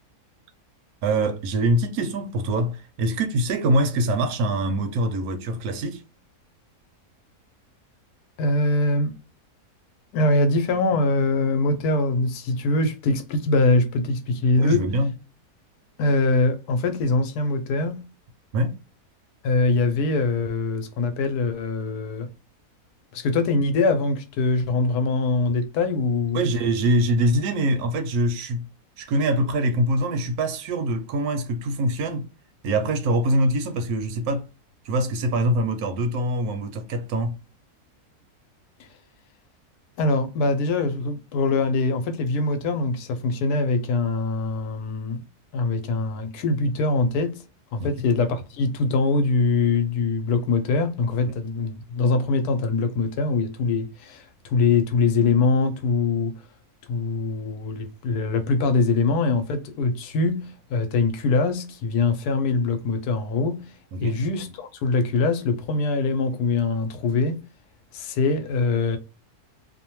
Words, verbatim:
Euh, j'avais une petite question pour toi. Est-ce que tu sais comment est-ce que ça marche un moteur de voiture classique? Euh, alors, il y a différents euh, moteurs. Si tu veux, je t'explique, bah, je peux t'expliquer les Ouais, je veux deux. bien. Euh, en fait, les anciens moteurs, Ouais. euh, il y avait euh, ce qu'on appelle... euh, Parce que toi, tu as une idée avant que je te je rentre vraiment en détail Ouais, ou... j'ai, j'ai, j'ai des idées, mais en fait, je, je, suis- je connais à peu près les composants, mais je suis pas sûr de comment est-ce que tout fonctionne. Et après, je te repose une autre question parce que je sais pas, tu vois, ce que c'est par exemple un moteur deux temps ou un moteur quatre temps. Alors, bah déjà, pour le, les, en fait, les vieux moteurs, donc ça fonctionnait avec un, avec un culbuteur en tête. En fait, il y Ok. a de la partie tout en haut du, du bloc moteur. Donc, en fait, t'as- dans un premier temps, tu as le bloc moteur où il y a tous les, tous les, tous les éléments, tout, tout les- la la plupart des éléments. Et en fait, au-dessus, tu as une culasse qui vient fermer le bloc moteur en haut. Et Ok. juste en dessous de la culasse, le premier élément qu'on vient trouver, c'est euh,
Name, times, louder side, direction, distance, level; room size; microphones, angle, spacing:
voice 1, 1.0-6.0 14.5-15.1 18.5-18.8 26.3-28.6 29.0-32.3 32.6-34.4 34.8-37.4 47.8-47.9 63.9-64.2, right 1 dB, 75° right, 1.0 m, -24 dB
voice 2, 8.4-9.2 10.1-14.9 16.0-18.0 19.4-22.3 23.1-26.4 38.8-38.9 40.0-45.2 45.5-47.4 47.7-56.5 56.8-63.7 64.0-67.4 67.9-69.0, left 3 dB, 85° left, 1.1 m, -23 dB
2.7 x 2.1 x 2.9 m
omnidirectional pair, 1.6 m